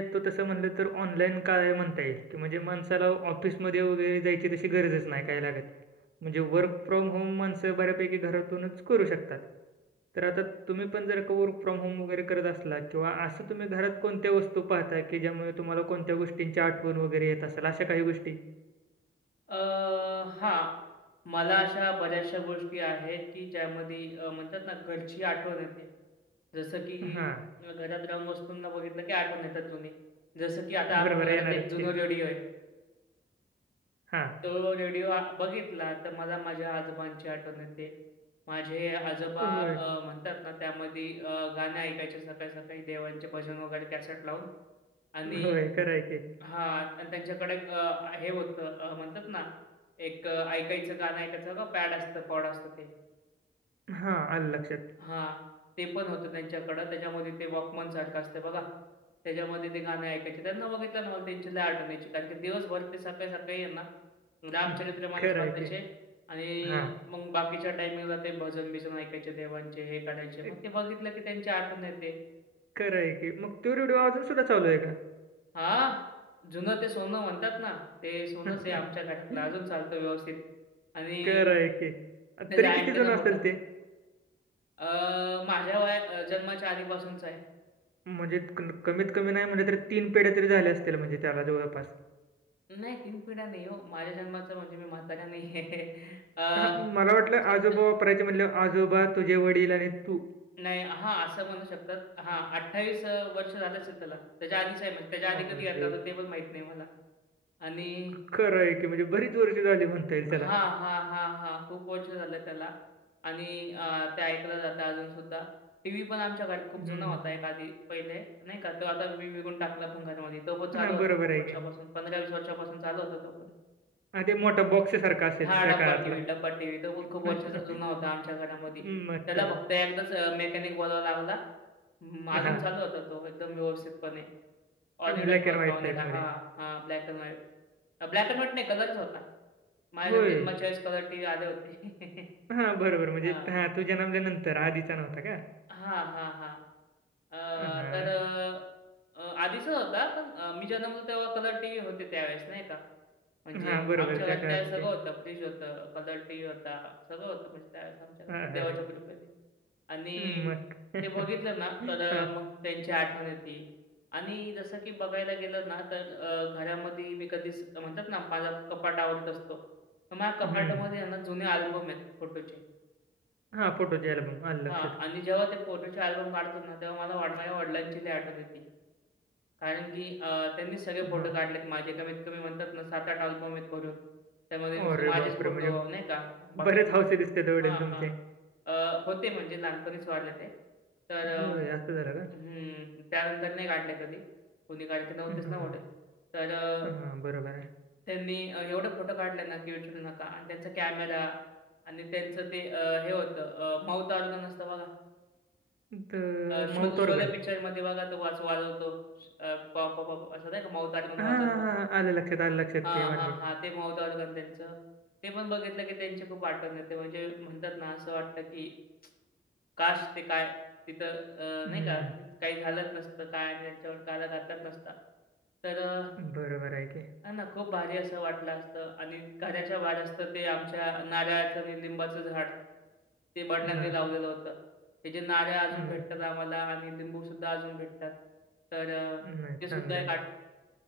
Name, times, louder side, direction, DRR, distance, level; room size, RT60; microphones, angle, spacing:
voice 1, 0.0-5.6 6.2-9.4 10.1-18.4 27.0-27.4 30.9-31.9 34.1-34.3 39.4-39.8 45.3-46.2 53.9-54.8 64.7-64.8 65.2-65.7 66.6-66.9 70.4-70.5 72.8-74.9 78.4-78.8 79.3-79.5 81.2-81.9 82.4-83.6 88.1-91.9 96.6-100.2 105.3-105.9 108.3-110.5 116.8-117.2 120.7-121.6 124.1-126.2 127.2-127.3 128.8-129.5 132.3-132.6 135.1-136.2 140.0-140.5 142.5-145.4 147.5-148.1 153.5-154.9 158.3-158.8 160.2-160.6 160.9-161.3 161.8-162.3 170.4-170.8 173.5-174.7 181.0-181.3 184.7-185.8 186.6-188.1 191.3-192.3 195.3-195.8 196.8-197.7 205.9-207.3 211.2-213.3 221.6-222.1 226.2-227.1 233.7-233.9 235.7-236.0 239.2-240.1, right 5 dB, 65° right, 10 dB, 0.5 m, -29 dB
voice 2, 19.5-20.7 21.2-25.9 26.5-27.2 27.6-29.9 30.3-32.4 34.4-37.9 38.5-44.5 45.1-45.6 46.4-49.5 50.0-52.9 55.0-55.4 55.8-58.6 59.2-63.8 64.4-65.8 66.3-72.1 75.5-76.0 76.4-80.3 80.9-81.5 82.5-83.2 84.8-87.4 92.7-96.8 100.6-106.9 107.6-108.1 110.3-112.7 113.2-115.4 115.8-121.0 121.6-123.5 125.4-128.8 129.3-131.4 132.0-134.3 135.0-137.4 138.0-139.2 139.9-141.9 142.2-142.3 143.2-143.5 145.7-146.6 147.3-148.6 149.1-152.8 153.4-159.3 159.9-160.5 161.0-163.7 164.1-169.6 170.1-171.9 172.2-172.3 174.7-178.6 179.6-184.0 184.5-186.7 187.6-188.0 188.7-190.5 191.1-191.6 192.3-194.2 194.7-195.8 196.3-196.9 198.1-201.3 201.9-204.9 206.5-211.7 212.8-214.8 215.2-218.7 219.8-220.5 221.0-224.9 225.6-226.1 227.2-232.5 233.4-234.5 235.0-238.1 238.7-239.2 239.6-240.3, left 1 dB, 50° left, 3 dB, 1.2 m, -34 dB
11.0 x 4.0 x 3.7 m, 1.1 s
wide cardioid pair, 80°, 19 cm